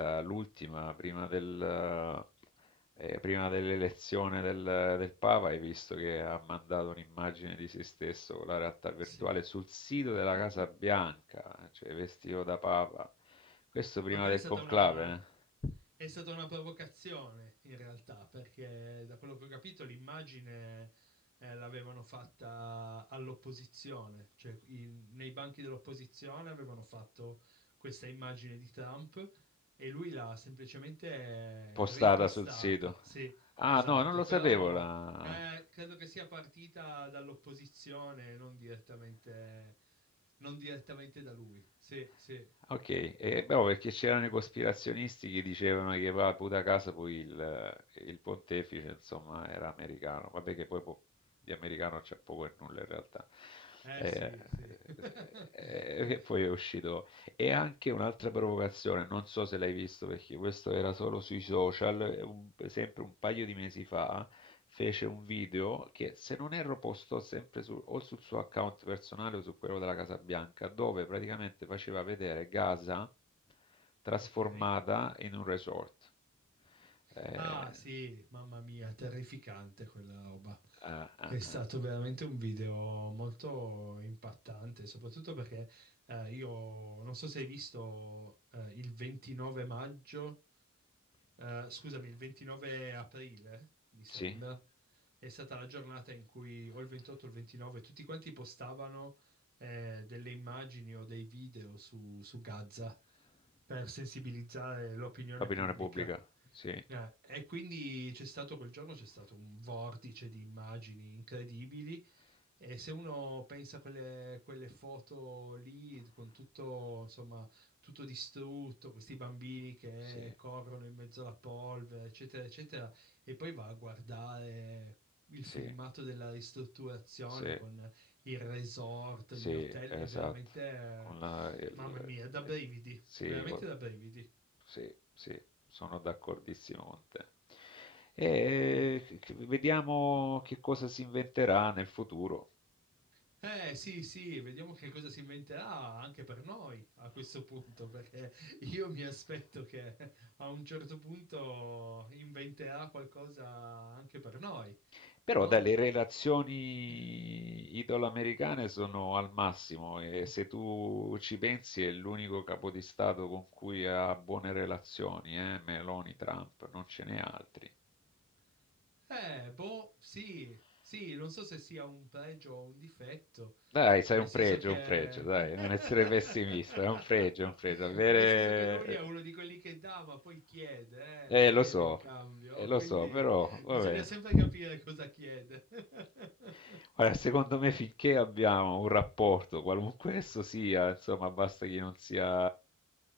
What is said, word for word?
eh, l'ultima prima del, eh, prima dell'elezione del, del Papa, hai visto che ha mandato un'immagine di se stesso con la realtà Sì. virtuale sul sito della Casa Bianca, cioè vestito da Papa. Questo prima Vabbè, è del stata conclave, una, eh? è stata una provocazione in realtà, perché da quello che ho capito l'immagine eh, l'avevano fatta all'opposizione, cioè in- nei banchi dell'opposizione avevano fatto questa immagine di Trump e lui l'ha semplicemente Postata sul ripostata. sito. Sì, Ah, no, non esatto, lo sapevo però la... eh, credo che sia partita dall'opposizione, non direttamente, non direttamente da lui. Sì, sì. Ok, eh, beh, perché c'erano i cospirazionisti che dicevano che va puta casa poi il, il pontefice, insomma, era americano. Vabbè che poi po- di americano c'è poco e nulla in realtà. Eh Eh, sì, sì. eh, che poi è uscito. E anche un'altra provocazione, non so se l'hai visto perché questo era solo sui social, eh, un- sempre un paio di mesi fa fece un video che se non erro postò sempre su- o sul suo account personale o su quello della Casa Bianca, dove praticamente faceva vedere Gaza Ok. trasformata in un resort. Ah Eh, sì, mamma mia, terrificante quella roba. ah, ah, È ah. stato veramente un video molto impattante, soprattutto perché eh, io non so se hai visto eh, il ventinove maggio, eh, scusami, il ventinove aprile, mi Sì, sembra, è stata la giornata in cui, o il ventotto o il ventinove, tutti quanti postavano eh, delle immagini o dei video su, su Gaza per sensibilizzare l'opinione l'opinione pubblica. pubblica, sì. Eh, e quindi c'è stato quel giorno, c'è stato un vortice di immagini incredibili e se uno pensa a quelle, quelle foto lì con tutto, insomma, tutto distrutto, questi bambini Sì. che corrono in mezzo alla polvere, eccetera, eccetera, e poi va a guardare il Sì, filmato della ristrutturazione sì, con il resort, gli sì, hotel, è esatto. veramente, eh, Con la- mamma il- mia, da eh, brividi, sì, veramente con- da brividi. sì, sì, sono d'accordissimo con te. E che- vediamo che cosa si inventerà nel futuro. Eh sì, sì, vediamo che cosa si inventerà anche per noi a questo punto, perché io mi aspetto che a un certo punto inventerà qualcosa anche per noi, Però dai, no? le relazioni italo-americane sono al massimo e se tu ci pensi è l'unico capo di Stato con cui ha buone relazioni, eh? Meloni, Trump, non ce n'è altri. Eh, boh, sì, sì, non so se sia un pregio o un difetto, Dai, sai, nel un senso pregio, un pregio, che... dai, non essere pessimista, è un pregio, è un pregio. Nel senso che lui è Avere... uno di quelli che dà, ma poi chiede, eh, Eh, lo chiede in so, eh, cambio, lo so, quindi però, bisogna vabbè. sempre capire cosa chiede. Guarda, secondo me finché abbiamo un rapporto, qualunque esso sia, insomma, basta che non sia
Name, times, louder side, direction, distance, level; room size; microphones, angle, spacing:
voice 1, 0.0-2.2 3.0-15.2 15.6-15.7 31.8-32.9 33.6-35.4 42.7-50.9 51.5-54.6 55.6-73.1 74.0-75.9 76.8-77.5 80.8-81.3 94.1-94.4 105.5-106.2 106.5-106.8 125.4-125.7 127.3-127.6 129.4-130.3 131.1-131.7 133.1-133.6 134.7-135.4 135.7-137.2 137.5-142.4 155.3-167.4 173.7-179.0 181.3-182.0 182.5-184.0 184.3-184.5 186.5-192.5, left 4 dB, 20° left, 0.4 m, -34 dB
voice 2, 9.0-9.3 10.3-10.6 14.1-15.1 16.0-29.3 29.8-33.3 33.7-34.0 34.3-34.8 35.2-39.7 40.4-42.5 53.8-54.8 55.0-55.8 74.4-74.7 77.1-90.3 91.4-93.7 93.9-94.6 95.2-99.3 99.6-102.9 103.7-106.1 106.9-112.3 112.6-124.9 125.3-134.3 138.7-138.8 143.4-154.7 155.3-155.6 156.9-157.1 160.2-160.3 169.1-170.6 170.8-173.8 174.1-186.8, right 2 dB, 45° right, 2.0 m, -45 dB
8.5 x 3.4 x 3.4 m
head